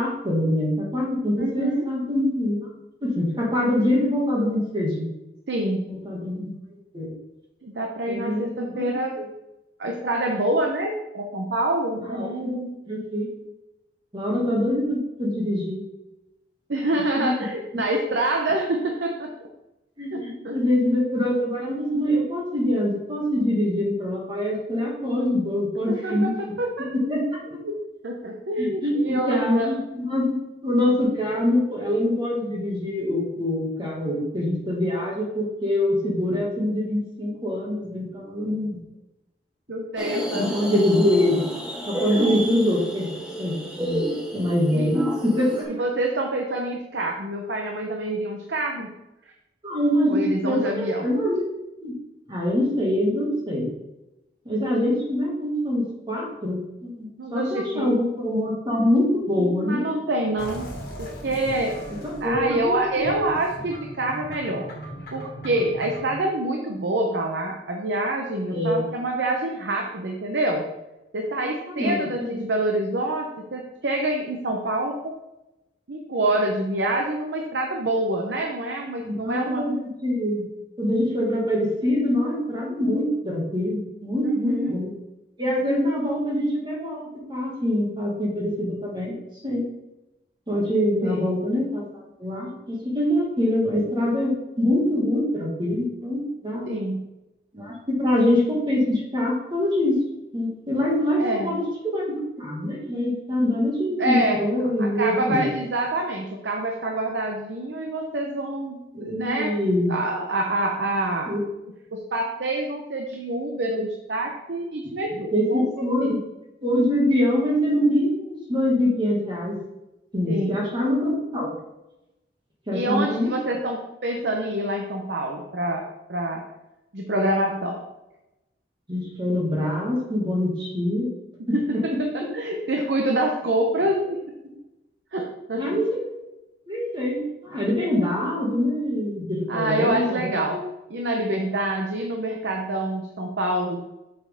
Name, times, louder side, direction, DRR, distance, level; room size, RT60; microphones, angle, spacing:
voice 1, 0.0-2.7 3.0-5.1 5.9-6.6 6.9-7.1 8.1-8.9 9.2-9.3 12.1-12.6 12.9-13.3 14.1-15.8 16.9-17.3 20.0-26.3 26.9-27.4 28.6-30.4 30.6-38.8 40.3-41.4 41.9-43.1 43.4-43.5 43.8-44.0 44.3-45.0 45.2-45.7 49.6-51.5 51.8-51.9 52.3-53.7 54.5-59.9 61.9-63.1 68.5-68.8 71.7-72.4 79.0-80.5 80.8-84.9 85.4-89.1 89.4-89.6 90.5-91.8 92.2-96.7 97.5-100.0 100.3-105.5 108.9-110.0 111.3-111.5 114.8-114.9 115.3-116.2 116.6-119.6 120.1-121.5 122.7-123.6 128.9-131.1 131.5-131.8 135.6-136.2 136.7-140.6, left 1 dB, 25° right, -3 dB, 2.0 m, -24 dB
voice 2, 1.4-1.9 5.5-5.8 7.6-9.1 9.8-12.7 16.7-19.3 20.1-20.6 25.9-26.8 27.6-27.7 28.0-29.7 39.7-40.6 44.7-44.9 45.7-48.9 50.1-51.1 57.2-57.9 59.4-60.6 61.0-61.9 62.2-64.7 65.1-70.6 71.1-75.1 75.9-79.7 84.2-84.8 91.0-91.3 96.6-97.0 101.2-101.6 104.0-104.4 104.6-109.5 109.9-111.3 111.9-115.6 116.0-116.2 120.3-120.6 122.7-125.8 126.1-126.4 126.9-127.8 131.5-134.2 135.1-135.6 139.5-140.6 140.9-143.9, right 1 dB, 85° right, 1 dB, 0.9 m, -26 dB
ovary whales on lcd, 40.0-45.6, right 1 dB, 5° right, 1.2 m, -30 dB
sound 1, 60.4-66.2, equal, 55° left, 1.7 m, -38 dB
7.4 x 6.1 x 3.6 m, 0.94 s
head